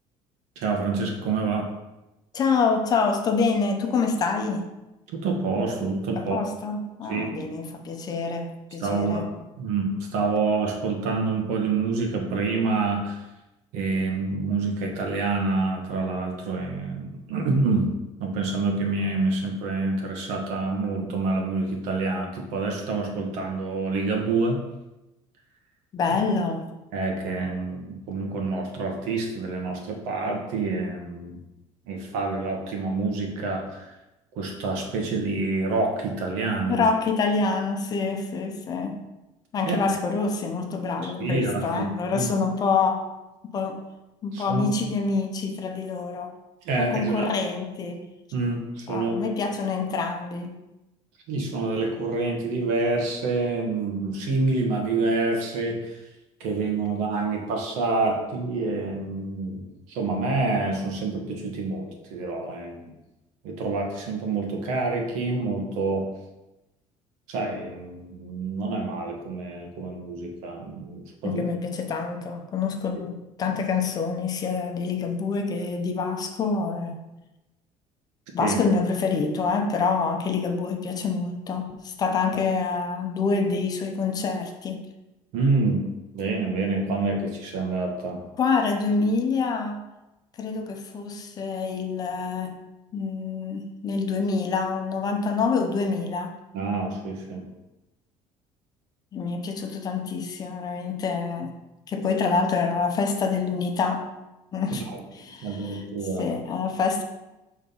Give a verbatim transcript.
Ciao Francesco, come va? Ciao, ciao, sto bene. Tu come stai? Tutto a posto, tutto a A posto. posto? Ah, Sì, bene, fa piacere, piacere. stavo, mm, stavo ascoltando un po' di musica prima, e musica italiana tra l'altro, e sto pensando che mi è, mi è sempre interessata molto ma la musica italiana. Tipo adesso stavo ascoltando Ligabue, Bello. eh, che è un- comunque un nostro artista delle nostre parti e, e fa dell'ottima musica, questa specie di rock italiano. Rock italiano, sì, sì, sì. Anche Eh, Vasco Rossi è molto bravo in sì, questo, alla eh. Loro fine. sono un po', un po', un po' amici Sono, di amici tra di loro, un po' eh, esatto. concorrenti. Mm, Ah, a me sono, piacciono entrambi. sì, sono delle correnti diverse, mm, simili ma diverse, che vengono da anni passati. E, mm, insomma, a me sono sempre piaciuti molto, ti dirò. eh. Li ho trovati sempre molto carichi, molto, sai, mm, non è male come, come musica, mm, Anche a me soprattutto. piace tanto, conosco tante canzoni sia di Ligabue che di Vasco. eh. Vasco è il mio preferito, eh, però anche Ligabue piace molto. Sono stata anche a due dei suoi concerti. Mm, bene, bene, quando è che ci sei andata? Qua a Reggio Emilia credo che fosse il, mm, nel duemila, novantanove o duemila. Ah, sì, sì. Mi è piaciuto tantissimo, veramente. Che poi tra l'altro era la festa dell'unità. Sì, Addirittura. alla festa.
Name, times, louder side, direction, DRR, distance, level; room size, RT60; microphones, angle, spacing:
voice 1, 0.5-1.7 5.1-6.4 7.1-7.5 8.8-13.2 13.7-17.9 18.2-24.7 26.9-31.4 31.9-33.9 34.3-36.8 39.6-39.8 41.0-41.8 42.1-42.3 44.3-44.7 46.6-47.3 48.3-49.3 51.3-56.0 56.4-62.9 63.4-66.1 67.3-71.4 73.0-73.1 78.4-78.6 85.3-88.2 96.5-97.5 104.9-105.0 105.4-106.3, right 3 dB, 85° right, 2 dB, 1.5 m, -27 dB
voice 2, 2.3-4.7 6.1-9.3 25.9-26.7 36.7-39.0 39.5-43.1 43.4-43.8 44.2-46.4 46.8-48.0 48.9-50.6 71.2-77.0 78.3-84.9 88.4-89.8 90.4-92.6 92.9-96.4 99.1-101.6 101.9-104.1 104.5-104.8 105.1-105.8 106.2-107.0, left 4 dB, 35° left, 4 dB, 0.7 m, -26 dB
6.4 x 3.7 x 5.4 m, 0.98 s
cardioid pair, 155°, 12 cm